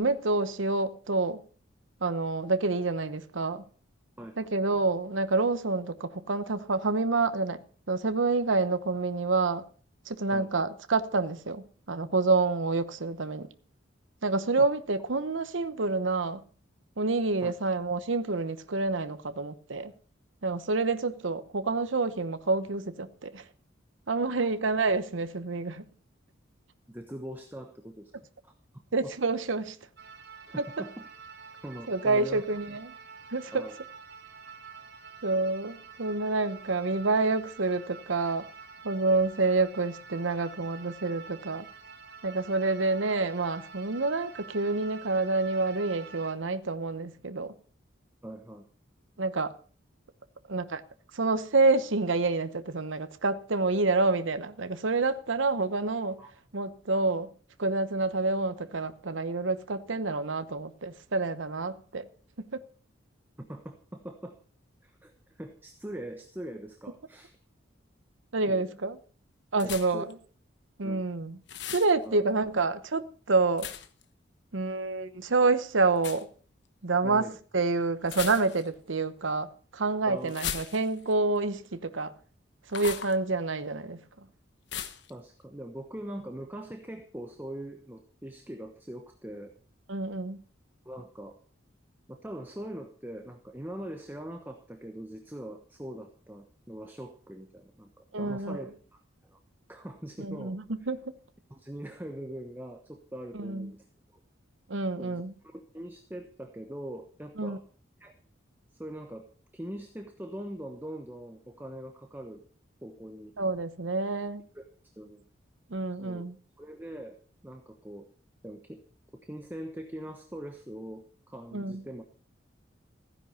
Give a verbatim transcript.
米と塩と、あの、だけでいいじゃないですか。はい。だけど、なんかローソンとか他のファファミマじゃない、セブン以外のコンビニは、ちょっとなはい。んか使ってたんですよ。あの、保存を良くするために。なんかそれを見て、こんなシンプルなおにぎりでさえもシンプルに作れないのかと思って、なんかそれでちょっと他の商品も買う気失せちゃって。あんまり行かないですね、セブン以外。絶望したってことですか？絶望しました。この、そう、外このや、食にね。そうそう。あ、そう。そんななんか見栄え良くするとか、保存性良くして長く持たせるとか、なんかそれでね、まあそんななんか急にね、体に悪い影響はないと思うんですけど、はいはい。なんか、なんか、その精神が嫌になっちゃって、そのなんか使ってもいいだろうみたいな。なんかそれだったら他のもっと複雑な食べ物とかだったらいろいろ使ってんだろうなと思って、そしたら嫌だなって。失礼、失礼ですか？何がですか？あ、その、失、ううん。ん。失礼っていうかあ、なんか、ちょっと、うーん、消費者を騙舐める。すっていうか、そう、舐めてるっていうか、考えてない、あ、その健康意識とか、そういう感じじゃないじゃないですか。確か。でも僕なんか昔結構そういうの意識が強くて、うんうん。なんか、まあ、多分そういうのってなんか今まで知らなかったけど実はそうだったのがショックみたいな、なんかうんうん。騙されてたみたいな感じうんのう気持ちになる部分がちょっとあると思うんん。ですけど、うんう自ん。分も気にしてたけど、やっうん。ぱそういうなんか気にしていくとどんどんどんどんお金がかかる方向にそうですね。行くんですよね。うんうそう。ん。それで、なんかこう、でもき、こう金銭的なストレスを感じうん。て、まあ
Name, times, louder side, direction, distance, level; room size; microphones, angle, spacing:
voice 1, 0.0-1.4 2.0-3.6 4.4-7.6 7.9-9.6 10.1-13.5 14.2-16.4 17.0-19.9 20.4-23.4 24.1-25.9 28.9-29.8 30.6-30.7 31.9-32.9 33.3-33.6 35.2-38.4 38.8-41.7 42.2-47.5 49.2-49.5 50.5-50.8 51.1-56.2 56.5-57.3 57.6-62.1 62.5-62.6 68.3-69.0 69.5-70.0 70.8-71.4 71.7-73.7 74.5-76.3 76.8-82.1 82.7-84.3 89.9-90.4 98.1-98.7 100.2-101.1 103.3-103.7 104.7-105.3 107.4-107.6 113.4-114.5 115.7-116.3 121.5-121.8, right 3 dB, 75° right, 1.0 m, -28 dB
voice 2, 26.9-28.1 28.4-28.5 29.0-29.1 30.5-31.0 31.6-32.4 33.5-33.8 48.2-48.6 56.2-56.3 63.4-64.4 64.8-65.1 65.4-67.4 68.5-68.8 69.6-70.1 70.8-71.0 72.0-72.2 77.0-77.4 80.1-80.3 85.1-89.5 90.8-91.4 92.1-97.9 98.2-99.4 99.7-100.6 101.5-103.8 105.0-107.6 108.0-108.1 108.8-109.3 109.5-112.4 112.8-113.3 114.5-114.6 115.0-115.2 116.0-116.2 116.6-117.2 117.4-118.1 118.4-118.8 119.1-122.0, right 1 dB, 10° right, 1.1 m, -42 dB
sound 1, 30.0-46.3, right 6 dB, 55° right, 5.1 m, -48 dB
sound 2, 69.6-70.1 71.5-71.9 73.6-74.0 76.0-76.2 78.0-78.8 80.3-81.1 82.7-83.2 84.7-85.1, left 9 dB, 60° left, 1.1 m, -37 dB
15.5 x 10.0 x 5.6 m
head